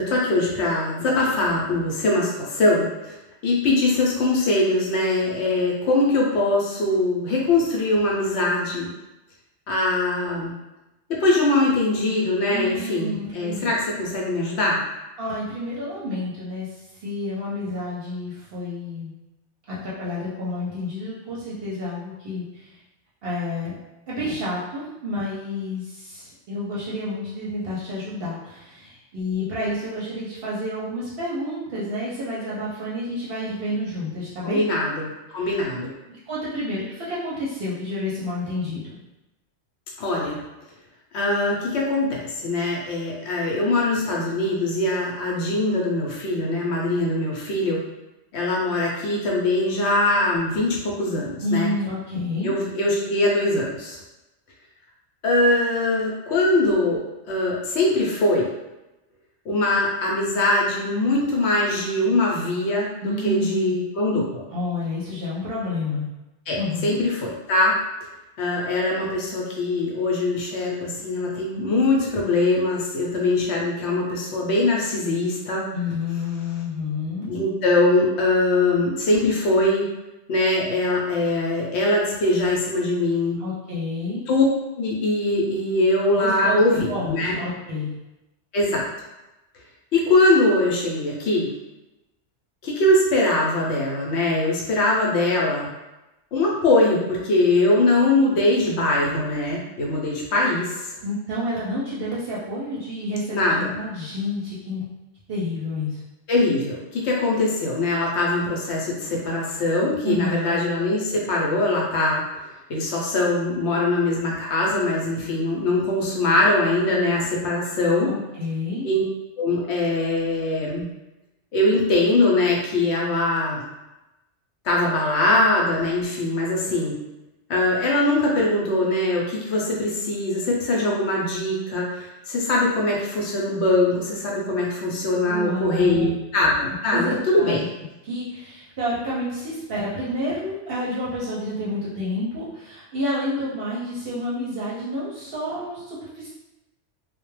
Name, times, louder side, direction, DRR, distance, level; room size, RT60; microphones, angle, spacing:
voice 1, 0.0-3.2 3.4-8.9 9.7-10.5 11.1-14.8 34.4-35.9 40.0-40.4 41.1-47.8 48.3-51.7 52.4-54.0 55.2-58.5 59.5-62.9 63.2-64.4 66.5-67.8 68.4-75.6 77.3-79.9 80.3-83.4 84.3-84.4 84.8-87.4 88.5-88.9 89.9-91.5 92.6-95.7 96.3-100.9 103.3-103.7 106.3-112.2 112.7-118.1 118.8-119.0 119.4-120.9 121.5-123.6 124.6-127.0 127.5-137.6, left 2 dB, 70° left, -3 dB, 0.8 m, -22 dB
voice 2, 12.5-13.7 15.2-19.1 19.7-22.7 23.2-23.7 24.1-34.7 35.3-35.5 36.1-39.0 51.4-52.5 63.0-63.7 64.5-66.1 66.5-67.0 75.7-77.3 83.4-84.3 86.1-87.9 101.0-104.8 105.3-106.0 110.0-110.6 118.0-118.9 135.2-136.1 136.9-137.7 138.0-146.3, left 1 dB, 60° right, -7 dB, 0.7 m, -29 dB
2.2 x 2.1 x 3.1 m, 0.99 s
omnidirectional pair, 1.2 m